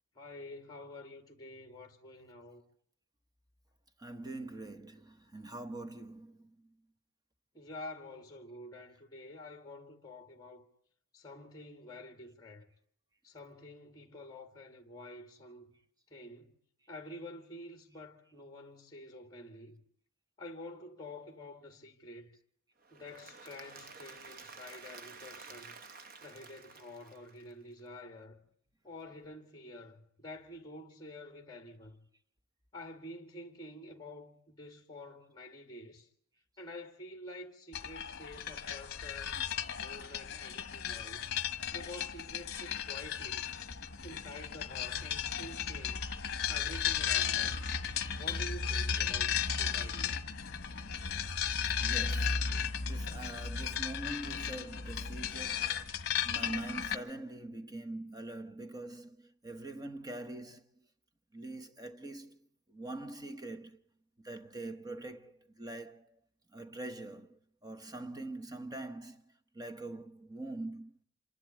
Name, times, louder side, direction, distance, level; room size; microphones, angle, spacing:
voice 1, 0.2-2.6 7.5-10.7 11.1-12.7 13.2-15.7 16.1-16.5 16.9-19.8 20.4-22.4 22.9-25.8 26.2-28.4 28.8-32.1 32.7-36.1 36.6-39.3 39.8-41.4 41.7-43.5 44.0-46.1 46.5-47.7 48.2-50.2, left 1 dB, 20° left, 1.9 m, -48 dB
voice 2, 4.0-6.5 51.8-55.8 56.2-60.6 61.3-62.4 62.7-63.8 64.2-66.2 66.5-69.2 69.5-71.0, right 2 dB, 20° right, 1.1 m, -44 dB
Applause / Crowd, 22.8-27.8, right 4 dB, 45° right, 1.1 m, -51 dB
sound 1, 37.7-56.9, left 7 dB, 50° left, 1.2 m, -35 dB
27.0 x 11.5 x 8.7 m
head